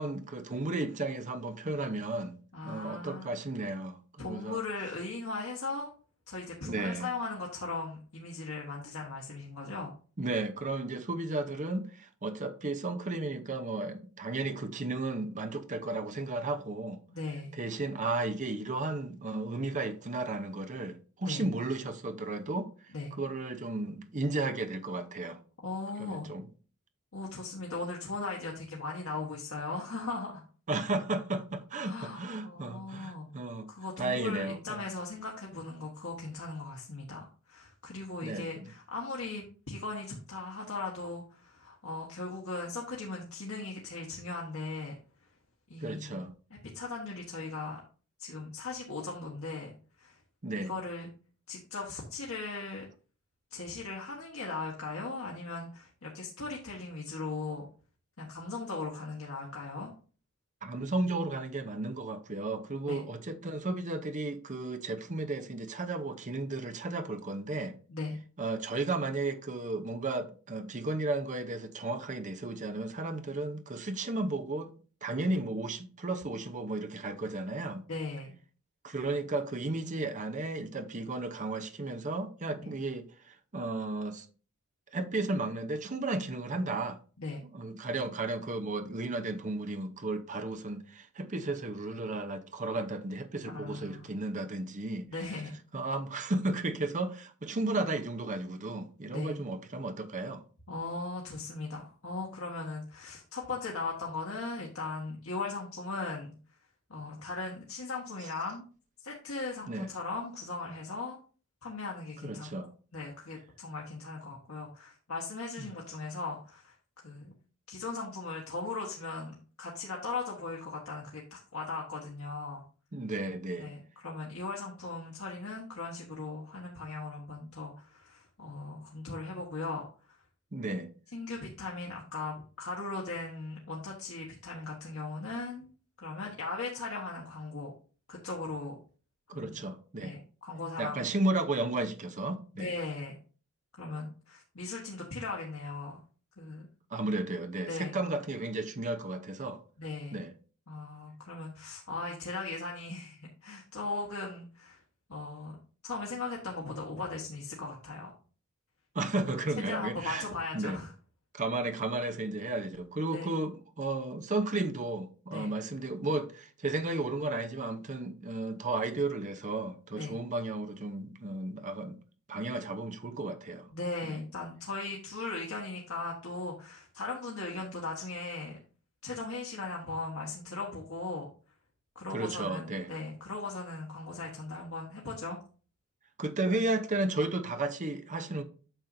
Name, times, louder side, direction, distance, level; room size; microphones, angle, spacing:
voice 1, 0.0-2.4 2.6-4.6 6.6-7.1 10.2-17.0 17.5-22.7 23.2-25.4 26.0-26.5 30.7-33.7 34.0-34.8 38.2-38.7 45.8-46.3 50.4-50.7 60.6-67.8 68.4-74.7 75.0-77.8 78.8-84.3 84.9-87.0 87.5-95.1 95.7-100.4 109.7-109.9 112.2-112.7 115.6-115.7 122.9-123.7 130.5-130.9 139.3-140.2 140.8-142.7 146.9-149.6 150.1-150.3 158.9-160.3 160.5-160.8 161.3-172.0 172.3-173.7 174.0-174.2 182.1-182.9 186.2-188.4, right 2 dB, 35° right, 0.8 m, -34 dB
voice 2, 2.5-3.3 4.2-5.9 6.3-9.9 17.1-17.5 21.2-21.4 22.9-23.1 25.6-26.3 27.1-30.4 31.8-33.3 33.7-44.9 45.7-46.2 46.5-47.8 48.2-49.7 50.0-50.2 50.6-51.1 51.5-52.9 53.5-57.7 58.2-59.9 62.9-63.0 67.9-68.2 77.9-78.3 82.6-82.7 87.2-87.4 93.4-94.1 95.1-95.5 99.1-99.4 100.7-106.3 106.9-108.6 109.0-111.2 111.6-112.5 112.9-117.3 117.7-122.6 123.6-129.8 130.1-130.2 131.1-135.7 136.0-137.7 138.1-138.8 139.3-139.6 140.0-141.0 142.5-143.2 143.8-146.0 146.4-146.7 147.7-148.0 149.8-150.2 150.7-154.8 155.1-155.5 155.8-158.1 159.7-160.9 163.1-163.3 165.3-165.5 169.9-170.2 173.7-178.6 179.0-181.3 181.9-185.4, left 3 dB, 90° left, 1.4 m, -38 dB
9.0 x 6.1 x 2.7 m
head